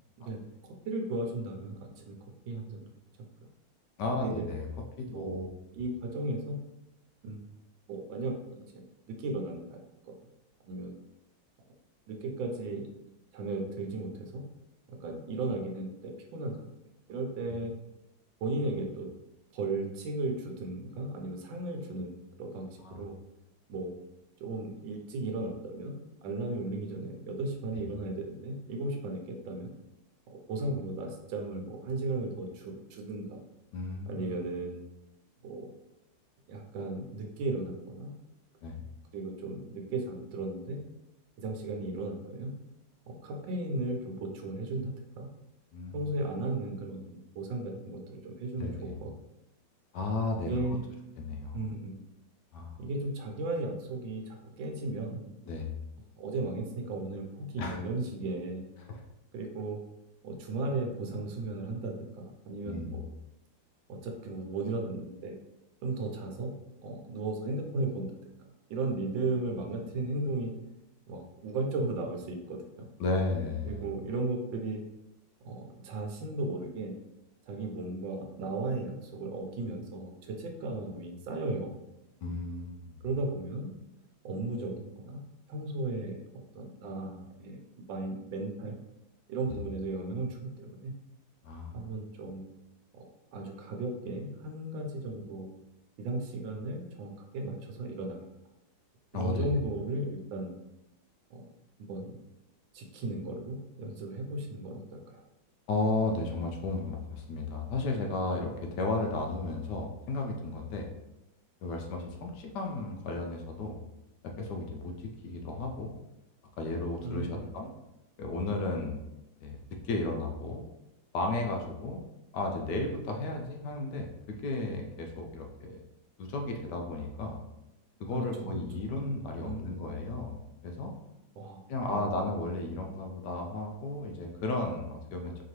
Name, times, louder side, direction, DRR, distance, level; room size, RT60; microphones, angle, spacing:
voice 1, 0.8-2.2 2.5-2.8 4.2-4.4 5.1-5.4 5.7-6.6 7.2-7.5 7.9-9.8 10.0-10.1 10.6-10.9 12.1-12.9 13.3-14.4 14.9-16.7 17.1-17.7 18.4-19.1 19.5-22.1 22.4-23.1 23.7-23.9 24.4-25.9 26.2-29.7 30.5-33.4 34.1-34.8 35.4-35.7 36.5-38.1 39.1-40.8 41.4-42.5 43.1-45.3 45.9-49.1 50.4-50.9 51.5-52.0 52.8-55.3 56.2-58.7 59.3-59.8 60.2-63.0 63.9-65.4 65.8-66.5 66.8-68.2 68.7-70.5 71.1-72.9 73.7-74.8 75.4-76.9 77.5-81.7 83.0-83.8 84.2-85.2 85.5-86.2 86.5-87.6 87.9-88.8 89.3-90.9 91.7-92.4 93.3-95.5 96.0-98.2 99.1-100.5 101.3-101.5 101.8-102.2 102.7-105.2 117.0-117.6 128.1-128.6 129.4-129.6 131.4-131.6 131.9-132.0, right 2 dB, 80° right, 2 dB, 1.4 m, -35 dB
voice 2, 4.0-4.7 5.0-5.5 17.5-17.7 22.8-23.1 33.7-34.3 38.6-38.9 45.7-46.2 48.6-49.0 49.9-50.5 51.2-51.7 52.5-52.9 55.5-55.7 57.6-57.8 58.9-59.0 62.6-63.1 73.0-73.8 82.2-83.0 89.5-89.6 91.4-91.9 99.1-99.5 105.7-110.9 111.6-113.8 114.2-115.9 116.6-117.7 118.2-119.0 119.4-120.6 121.1-122.0 122.3-125.8 126.2-127.4 128.0-130.9 131.7-135.4, left 2 dB, 70° left, 2 dB, 1.1 m, -34 dB
4.8 x 2.8 x 3.0 m, 0.91 s
omnidirectional pair, 2.1 m